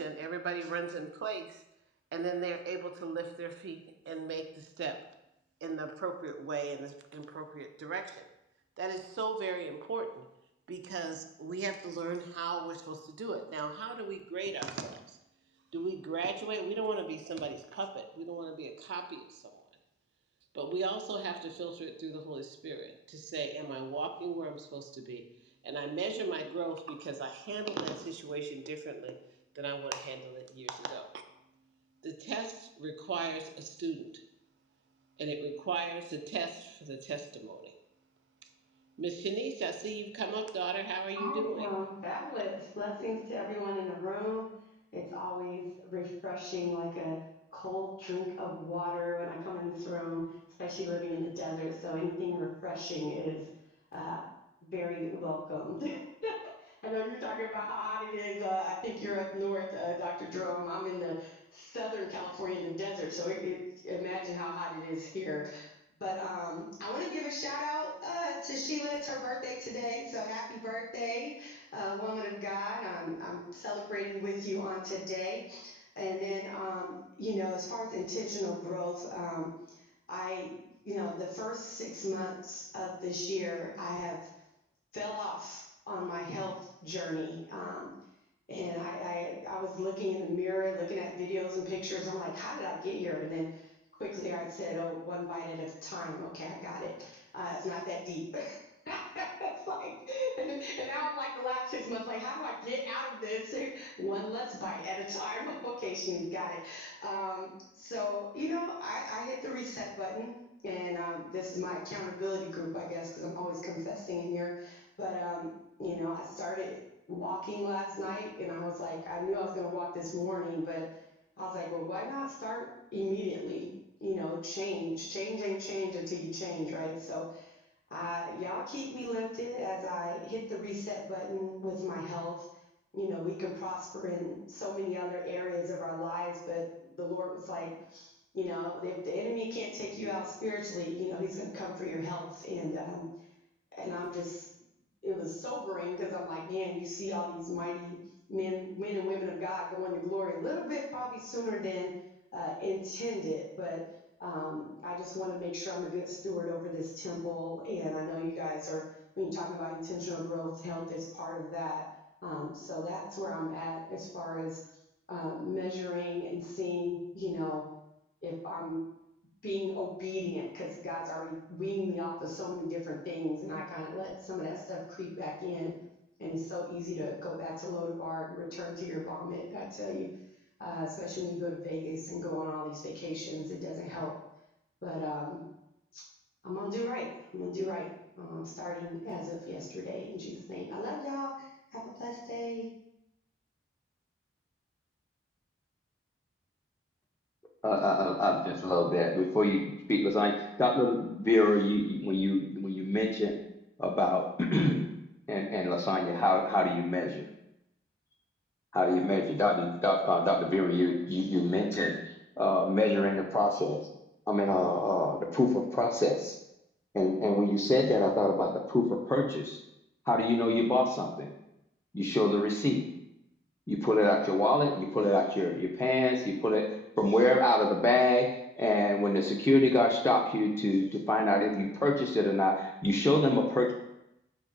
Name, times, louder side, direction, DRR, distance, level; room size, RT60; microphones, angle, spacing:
voice 1, 0.0-1.6 2.1-5.0 5.6-8.3 8.8-10.2 10.7-15.0 15.7-19.6 20.5-25.2 25.6-29.2 29.6-31.1 32.0-34.1 35.2-37.7 39.0-41.7, right 4 dB, 80° right, 7 dB, 0.3 m, -37 dB
voice 2, 41.1-44.5 44.9-47.2 47.5-50.2 50.6-53.5 53.9-54.2 54.6-63.6 63.8-65.7 66.0-79.5 80.1-80.5 80.8-84.2 84.9-87.9 88.5-93.7 94.0-98.6 98.9-107.5 107.8-110.3 110.6-115.5 115.8-116.8 117.1-120.9 121.4-123.7 124.0-127.5 127.9-132.3 132.9-143.0 143.7-144.5 145.0-148.0 148.3-151.9 152.3-153.8 154.2-158.8 159.2-161.8 162.2-164.6 165.1-167.6 168.2-168.8 169.4-175.7 176.2-180.1 180.6-184.1 184.8-185.4 185.9-186.0 186.4-192.7, left 2 dB, 50° left, -4 dB, 0.7 m, -37 dB
voice 3, 197.6-200.3 200.6-203.3 203.8-204.2 204.5-204.9 205.3-207.3 208.7-211.9 212.4-213.8 214.3-216.3 216.9-219.6 220.1-221.3 221.9-222.8 223.7-226.6 227.0-228.3 228.6-233.7, left 1 dB, 15° left, 1 dB, 0.3 m, -27 dB
5.0 x 2.9 x 2.5 m, 0.82 s
head